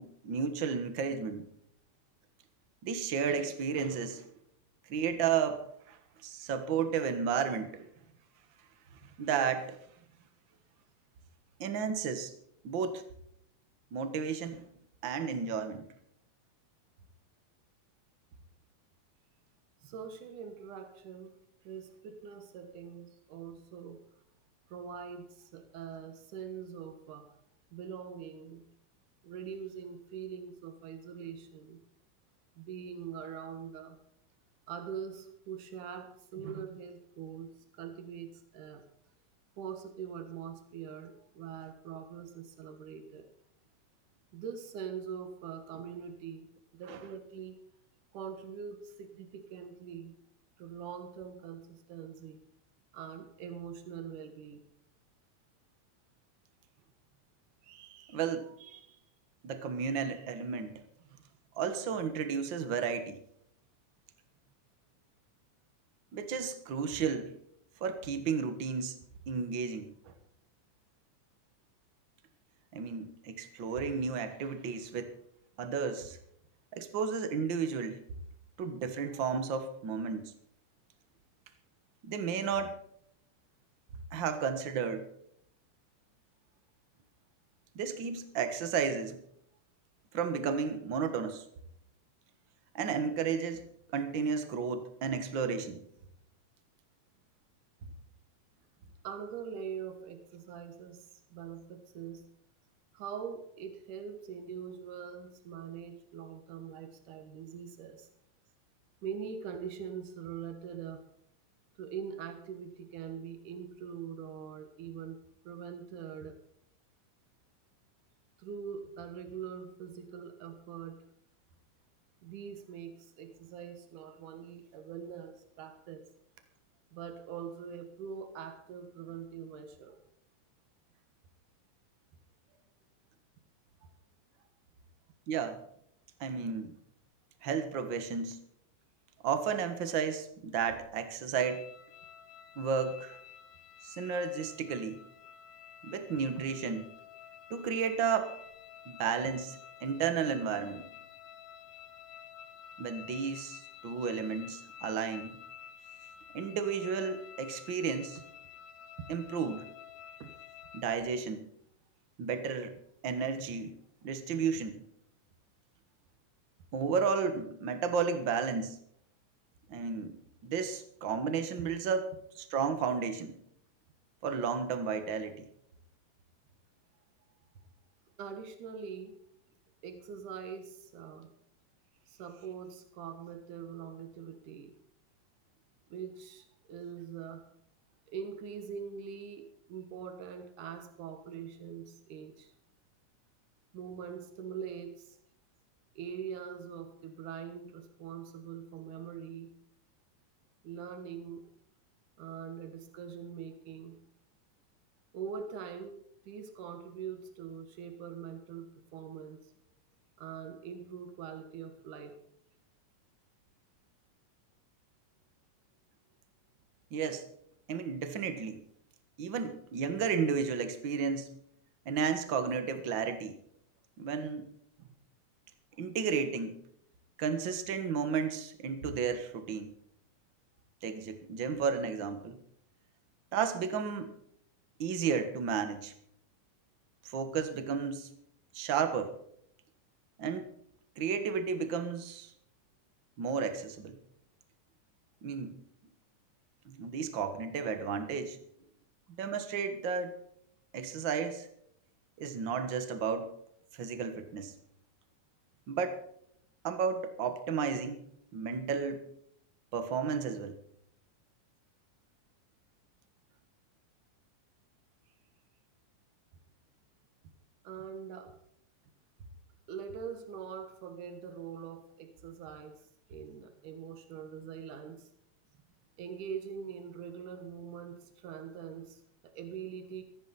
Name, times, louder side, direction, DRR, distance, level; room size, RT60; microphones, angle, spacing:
voice 1, 0.0-1.5 2.8-4.3 4.9-7.9 9.2-9.8 11.6-12.3 12.6-13.0 13.9-14.6 15.0-15.9 36.4-36.5 46.9-47.0 57.7-58.9 59.4-60.8 61.6-63.2 66.1-67.3 67.8-69.0 69.3-69.9 72.7-75.1 75.6-76.2 76.7-78.0 78.6-80.3 82.0-82.8 84.1-85.1 87.8-89.2 90.1-91.4 92.8-93.6 93.9-95.8 135.3-135.6 136.2-136.7 137.4-138.4 139.2-141.7 142.6-143.2 143.8-145.0 145.8-146.8 147.5-148.4 148.9-149.5 149.8-150.9 152.8-155.4 156.3-158.2 159.1-159.7 160.7-161.5 162.2-162.8 163.0-163.8 164.0-164.8 166.7-168.8 169.7-170.2 170.4-172.0 172.4-173.4 174.2-175.5 216.9-217.2 217.7-218.6 219.2-221.3 221.9-223.4 224.0-224.5 225.8-226.6 227.2-229.7 230.8-232.4 233.3-234.1 234.8-235.9 237.0-238.1 238.5-239.1 240.2-240.5 241.0-242.3 243.2-244.0 245.2-245.6 246.7-248.4 249.2-250.1 250.7-251.5 252.2-253.3 253.7-254.5 255.7-256.0 256.6-258.1 258.3-259.1 259.7-260.6, right 6 dB, 45° right, 9 dB, 1.8 m, -33 dB
voice 2, 19.8-21.3 21.6-24.0 24.7-27.4 27.7-28.7 29.2-31.8 32.6-34.0 34.7-38.8 39.5-43.3 44.3-47.7 48.1-50.2 50.6-52.4 52.9-54.6 58.4-58.6 70.0-70.2 81.5-81.6 99.0-102.2 102.9-108.1 109.0-111.0 111.8-116.4 118.4-121.0 122.2-126.0 126.9-130.0 133.8-133.9 160.2-160.3 178.2-179.2 179.8-181.3 182.1-184.7 185.9-187.5 188.1-192.5 193.7-195.2 196.0-199.5 200.6-201.5 202.2-204.0 205.1-209.5 210.2-212.2 224.8-224.9 225.7-225.8 267.6-268.4 269.7-275.1 276.0-280.0, right 7 dB, 80° right, 7 dB, 2.9 m, -43 dB
sound 1, 141.4-160.8, left 9 dB, 70° left, 2.2 m, -51 dB
17.0 x 14.0 x 4.2 m, 0.69 s
omnidirectional pair, 3.6 m